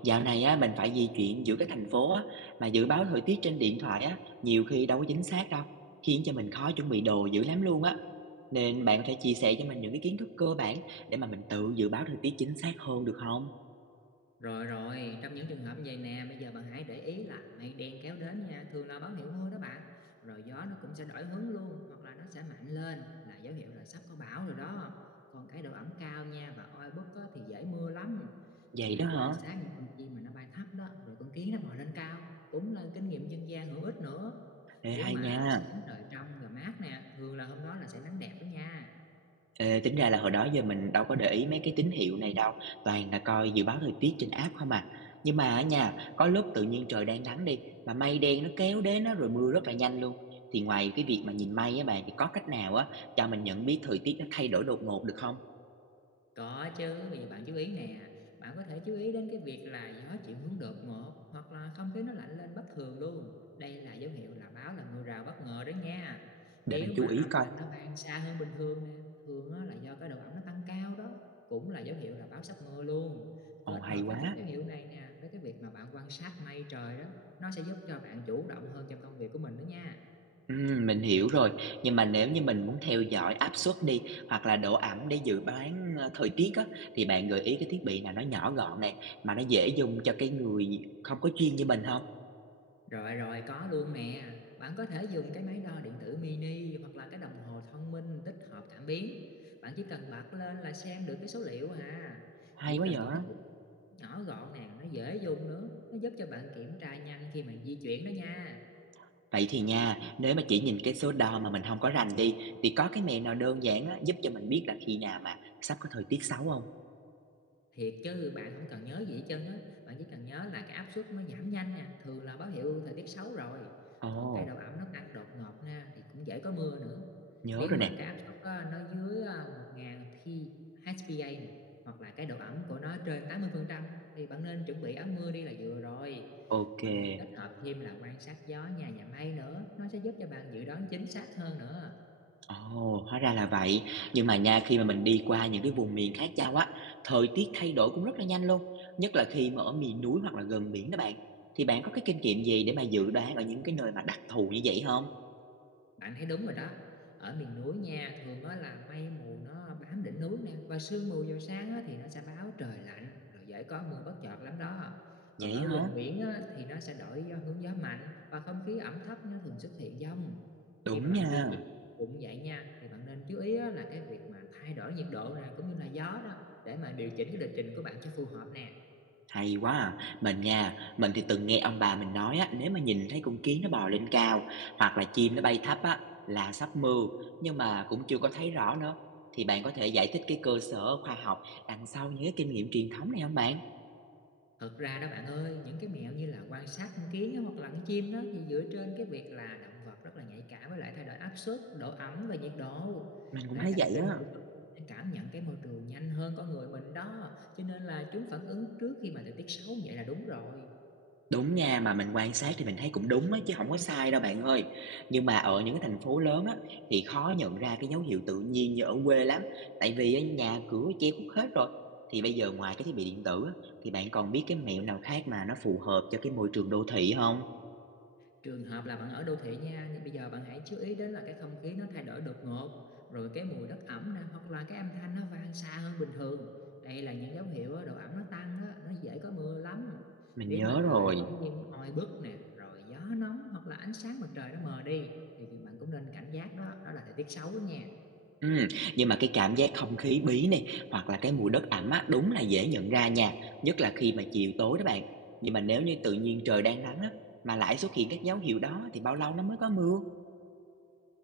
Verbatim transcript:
Dạo này á, mình phải di chuyển giữa các thành phố á, mà dự báo thời tiết trên điện thoại á, nhiều khi đâu có chính xác đâu, khiến cho mình khó chuẩn bị đồ dữ lắm luôn á. Nên bạn có thể chia sẻ cho mình những cái kiến thức cơ bản để mà mình tự dự báo thời tiết chính xác hơn được không? Rồi, rồi, trong những trường hợp như vầy nè, bây giờ bạn hãy để ý là mây đen kéo đến nha, thường là báo hiệu thôi đó bạn. Rồi gió nó cũng sẽ đổi hướng luôn, hoặc là nó sẽ mạnh lên, là dấu hiệu là sắp có bão rồi đó. Còn cái độ ẩm cao nha và oi bức á, thì dễ mưa lắm. Bạn Vậy đó hãy hả? quan sát những con chim mà nó bay thấp đó, rồi con kiến nó bò lên cao, cũng là kinh nghiệm dân gian hữu ích nữa. Ê, Nếu hay mà nha. sáng trời trong và mát nè, thường là hôm đó là sẽ nắng đẹp đó nha. Ê, tính ra là hồi đó giờ mình đâu có để ý mấy cái tín hiệu này đâu, toàn là coi dự báo thời tiết trên app không à. Nhưng mà á nha, có lúc tự nhiên trời đang nắng đi, mà mây đen nó kéo đến á, rồi mưa rất là nhanh luôn. Thì ngoài cái việc mà nhìn mây á bạn, thì có cách nào á cho mình nhận biết thời tiết nó thay đổi đột ngột được không? Có chứ, bây giờ bạn chú ý nè, bạn có thể chú ý đến cái việc là gió chuyển hướng đột ngột hoặc là không khí nó lạnh lên bất thường luôn. Đây là dấu hiệu là báo là mưa rào bất ngờ đó nha. Để mình Nếu chú mà ý âm coi. thanh nó vang xa hơn bình thường nè, thường á là do cái độ ẩm nó tăng cao đó, cũng là dấu hiệu là báo sắp mưa luôn. Ồ, Kết hay hợp với các quá! dấu hiệu này nè, với cái việc mà bạn quan sát mây trời đó, nó sẽ giúp cho bạn chủ động hơn trong công việc của mình đó nha. Ừm, mình hiểu rồi. Nhưng mà nếu như mình muốn theo dõi áp suất đi, hoặc là độ ẩm để dự đoán, ơ, thời tiết á, thì bạn gợi ý cái thiết bị nào nó nhỏ gọn nè, mà nó dễ dùng cho cái người không có chuyên như mình hông? Rồi, rồi, có luôn nè. Bạn có thể dùng cái máy đo điện tử mini hoặc là cái đồng hồ thông minh tích hợp cảm biến. Bạn chỉ cần bật lên là xem được cái số liệu hà. Hay Chỉ quá cần vậy! một cái cục nhỏ gọn nè, nó dễ dùng nữa, nó giúp cho bạn kiểm tra nhanh khi mà di chuyển đó nha. Vậy thì nha, nếu mà chỉ nhìn cái số đo mà mình hông có rành đi, thì có cái mẹo nào đơn giản á, giúp cho mình biết là khi nào mà sắp có thời tiết xấu hông? Thiệt chứ bạn không cần nhớ gì hết trơn á, bạn chỉ cần nhớ là cái áp suất nó giảm nhanh nè, thường là báo hiệu thời tiết xấu rồi. Còn cái độ Ồ, ẩm nó tăng đột ngột nha, thì cũng dễ có mưa nữa. nhớ Nếu rồi mà nè. cái áp suất á, nó dưới, a, một nghìn pi héc pi a nè, hoặc là cái độ ẩm của nó trên tám mươi phần trăm thì bạn nên chuẩn bị áo mưa đi là vừa rồi. Ô kê. Còn kết hợp thêm là quan sát gió nhà và mây nữa, nó sẽ giúp cho bạn dự đoán chính xác hơn nữa. Ồ, hóa ra là vậy. Nhưng mà nha, khi mà mình đi qua những cái vùng miền khác nhau á, thời tiết thay đổi cũng rất là nhanh luôn, nhất là khi mà ở miền núi hoặc là gần biển đó bạn. Thì bạn có cái kinh nghiệm gì để mà dự đoán ở những cái nơi mà đặc thù như vậy hông? Bạn thấy đúng rồi đó. Ở miền núi nha, thường á là mây mù nó bám đỉnh núi nè, và sương mù vào sáng á thì nó sẽ báo trời lạnh, rồi dễ có mưa bất chợt lắm đó. Còn Vậy ở hả? vùng biển á thì nó sẽ đổi do hướng gió mạnh và không khí ẩm thấp nó thường xuất hiện dông. Khi mà Đúng bạn di nha. chuyển cũng vậy nha, thì bạn nên chú ý á là cái việc mà thay đổi nhiệt độ nè, cũng như là gió đó, để mà điều chỉnh cái lịch trình của bạn cho phù hợp nè. Hay quá à. Mình nha, mình thì từng nghe ông bà mình nói á, nếu mà nhìn thấy con kiến nó bò lên cao hoặc là chim nó bay thấp á, là sắp mưa, nhưng mà cũng chưa có thấy rõ nữa. Thì bạn có thể giải thích cái cơ sở khoa học đằng sau những cái kinh nghiệm truyền thống này không bạn? Thật ra đó bạn ơi, những cái mẹo như là quan sát con kiến á, hoặc là con chim đó thì dựa trên cái việc là động vật rất là nhạy cảm với lại thay đổi áp suất, độ ẩm và nhiệt độ. Mình cũng Mấy thấy vậy á. con để cảm nhận cái môi trường nhanh hơn con người mình đó, cho nên là chúng phản ứng trước khi mà thời tiết xấu vậy là đúng rồi. Đúng nha, mà mình quan sát thì mình thấy cũng đúng á, chứ không có sai đâu bạn ơi. Nhưng mà ở những cái thành phố lớn á, thì khó nhận ra cái dấu hiệu tự nhiên như ở quê lắm, tại vì á nhà cửa che khuất hết rồi. Thì bây giờ ngoài cái thiết bị điện tử á, thì bạn còn biết cái mẹo nào khác mà nó phù hợp cho cái môi trường đô thị không? Trường hợp là bạn ở đô thị nha, thì bây giờ bạn hãy chú ý đến là cái không khí nó thay đổi đột ngột, rồi cái mùi đất ẩm nè, hoặc là cái âm thanh nó vang xa hơn bình thường. Đây là những dấu hiệu á, độ ẩm nó tăng á, nó dễ có mưa lắm. Mình Nếu mà nhớ trời rồi. bỗng nhiên oi bức nè, rồi gió nóng hoặc là ánh sáng mặt trời nó mờ đi, thì bạn cũng nên cảnh giác đó, đó là thời tiết xấu đó nha. Ừm, nhưng mà cái cảm giác không khí bí này hoặc là cái mùi đất ẩm á, đúng là dễ nhận ra nha, nhất là khi mà chiều tối đó bạn. Nhưng mà nếu như tự nhiên trời đang nắng á, mà lại xuất hiện các dấu hiệu đó thì bao lâu nó mới có mưa?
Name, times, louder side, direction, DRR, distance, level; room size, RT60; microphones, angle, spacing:
voice 1, 0.0-4.2 4.4-5.7 6.0-8.0 8.5-13.5 28.7-29.4 34.8-35.7 39.6-44.8 45.2-47.6 47.9-50.1 50.5-55.4 66.7-67.5 73.7-74.3 80.5-92.0 102.6-103.2 109.3-115.4 115.6-116.6 124.0-124.5 127.4-127.9 136.5-137.2 142.5-151.2 151.6-155.1 165.4-165.9 170.9-171.6 179.3-186.0 186.3-187.1 187.4-189.0 189.4-193.6 203.3-204.2 211.3-221.7 222.1-223.5 223.8-227.5 240.4-241.3 248.4-255.0 255.4-257.1 257.4-260.0, right 5 dB, 60° right, 15 dB, 0.6 m, -30 dB
voice 2, 14.4-24.9 25.3-28.3 28.8-32.3 32.5-34.4 34.9-38.9 56.4-58.1 58.4-66.2 66.7-71.2 71.5-73.3 73.7-80.0 92.9-99.2 99.4-103.3 103.9-108.6 117.7-123.7 124.1-127.1 127.6-128.1 128.4-130.5 130.8-131.5 131.9-136.3 136.8-141.9 156.0-156.8 157.2-165.0 165.4-170.4 170.9-171.6 172.0-176.4 176.6-178.7 194.6-203.1 203.5-204.3 204.7-210.7 228.4-232.7 233.1-236.5 236.8-240.0 240.5-245.1 245.4-247.9, left 2 dB, 50° left, 5 dB, 1.3 m, -40 dB
27.5 x 22.5 x 6.0 m, 2.8 s
head